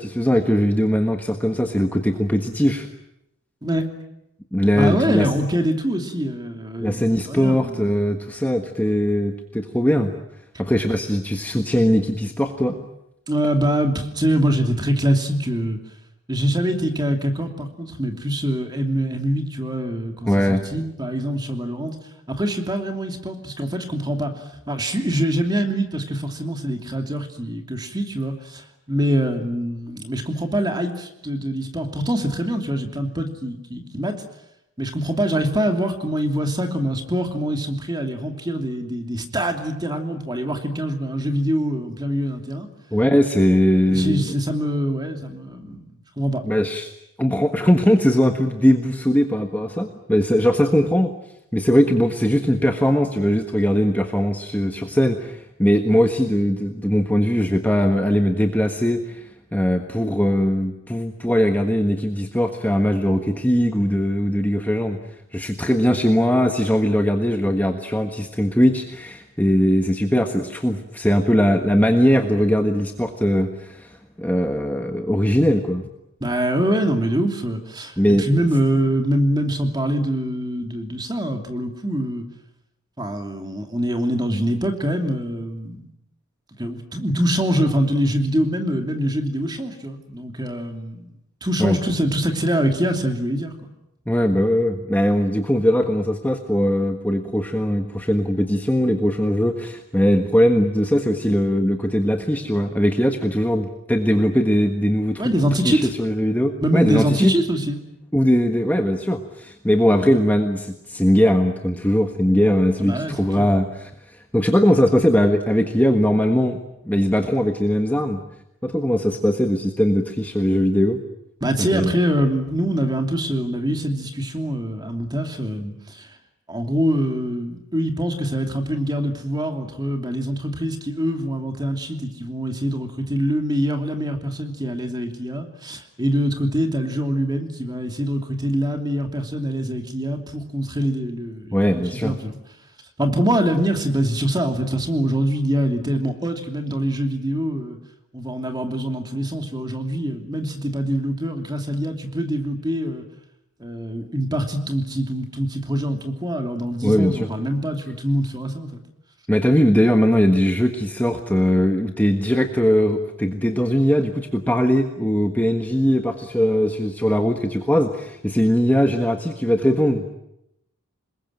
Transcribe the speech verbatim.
satisfaisant avec le jeu vidéo maintenant qui sort comme ça, c'est le côté compétitif. Ouais. La, Bah ouais, la, la ranked et tout aussi, la euh, scène c'est vrai, hein. e-sport, euh, tout ça, tout est, tout est trop bien. Après, je sais pas si tu soutiens une équipe e-sport, toi. Euh, bah, pff, tu sais, moi j'étais très classique. euh, J'ai jamais été K- K-Corp par contre, mais plus euh, M, M8, tu vois, euh, quand c'est Ouais. sorti, par exemple sur Valorant. Après, je suis pas vraiment e-sport parce qu'en fait, je comprends pas. Alors, je suis, je- j'aime bien M huit parce que forcément, c'est des créateurs qui, que je suis, tu vois. Mais, euh, mais je comprends pas la hype de, de l'e-sport. Pourtant, c'est très bien, tu vois, j'ai plein de potes qui, qui, qui matent. Mais je comprends pas, j'arrive pas à voir comment ils voient ça comme un sport, comment ils sont prêts à aller remplir des, des, des stades littéralement pour aller voir quelqu'un jouer à un jeu vidéo euh, au plein milieu d'un terrain. Ouais, J'ai- c'est. c'est- Ça me. Ouais, ça me. Je comprends pas. Bah, je comprends, je comprends que ce soit un peu déboussolé par rapport à ça. Bah, ça- genre, ça se comprend. Mais c'est vrai que bon, c'est juste une performance. Tu vas juste regarder une performance sur, sur scène. Mais moi aussi, de, de- de mon point de vue, je vais pas aller me déplacer euh, pour, euh, pour, pour aller regarder une équipe d'e-sport faire un match de Rocket League ou de, ou de League of Legends. Je suis très bien chez moi. Si j'ai envie de le regarder, je le regarde sur un petit stream Twitch. Et c'est super. C'est- Je trouve que c'est un peu la, la manière de regarder de l'e-sport euh, euh, originelle, quoi. Bah ouais, ouais, non mais de ouf. euh. Et puis Mais même, euh, même, même sans parler de, de, de ça, hein, pour le coup, euh, enfin, on, on est, on est dans une époque quand même euh, où tout, où tout change, enfin tous les jeux vidéo, même, euh, même les jeux vidéo changent, tu vois. Donc euh, tout change, tout, ouais. s- tout s'accélère avec l'I A, c'est ça que je voulais dire, quoi. Ouais, bah ouais, ouais. Mais on- du coup, on verra comment ça se passe pour, euh, pour les prochains, les prochaines compétitions, les prochains jeux. Mais le problème de ça, c'est aussi le, le côté de la triche, tu vois. Avec l'I A, tu peux toujours peut-être développer des, des nouveaux Ouais, trucs des pour tricher anti-cheats, sur les jeux vidéo. Ouais, même des des anti-cheats anti-cheats aussi. ou des, des- Ouais, bien sûr. Mais bon, après, le man- c'est c'est une guerre, hein, comme toujours. C'est une guerre, euh, Ah celui bah qui ouais, c'est clair. trouvera. Donc, je sais pas comment ça va se passer bah, avec, avec l'I A, où normalement, bah, ils se battront avec les mêmes armes. Je sais pas trop comment ça se passait, le système de triche sur les jeux vidéo. Bah tu sais, Euh, après, euh, nous, on avait un peu ce, on avait eu cette discussion euh, à mon taf. euh, En gros, euh, eux, ils pensent que ça va être un peu une guerre de pouvoir entre bah, les entreprises qui, eux, vont inventer un cheat et qui vont essayer de recruter le meilleur, la meilleure personne qui est à l'aise avec l'I A. Et de l'autre côté, tu as le jeu en lui-même qui va essayer de recruter la meilleure personne à l'aise avec l'I A pour contrer les, le- Ouais, les bien sûr. cheaters, tu vois. Enfin, pour moi, l'avenir, c'est basé sur ça. En fait, de toute façon, aujourd'hui, l'I A, elle est tellement haute que même dans les jeux vidéo, euh, on va en avoir besoin dans tous les sens. Tu vois, aujourd'hui, euh, même si tu n'es pas développeur, grâce à l'I A, tu peux développer euh, euh, une partie de ton petit, ton, ton petit projet dans ton coin. Alors, dans dix Ouais, bien ans, j'en sûr. parle même pas. Tu vois, tout le monde fera ça, en fait. Mais t'as vu, d'ailleurs, maintenant, il y a des jeux qui sortent euh, où t'es direct, euh, t'es, t'es dans une I A, du coup, tu peux parler au P N J partout sur, sur, sur la route que tu croises, et c'est une I A générative qui va te répondre.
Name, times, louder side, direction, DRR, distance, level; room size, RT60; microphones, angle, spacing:
voice 1, 0.0-2.9 4.5-5.3 6.8-10.1 10.6-12.9 20.3-20.6 42.9-44.3 46.4-46.9 47.2-51.1 51.5-65.0 65.3-75.8 78.0-78.3 91.6-91.8 94.1-105.2 105.6-107.3 108.1-116.6 116.8-118.2 118.6-121.0 121.6-121.9 141.5-142.2 156.8-157.3 159.3-170.1, equal, 10° left, 4 dB, 1.4 m, -20 dB
voice 2, 4.7-7.8 13.3-15.8 16.3-22.0 22.3-34.2 34.8-42.7 43.9-45.9 46.2-46.4 76.2-82.3 83.0-85.9 86.6-91.1 91.4-93.5 105.2-105.9 106.6-107.8 112.8-113.5 121.4-126.2 126.5-142.4 143.0-147.8 148.1-153.0 153.6-158.8, equal, 20° right, 5 dB, 2.9 m, -24 dB
27.0 x 21.5 x 9.2 m, 0.82 s
head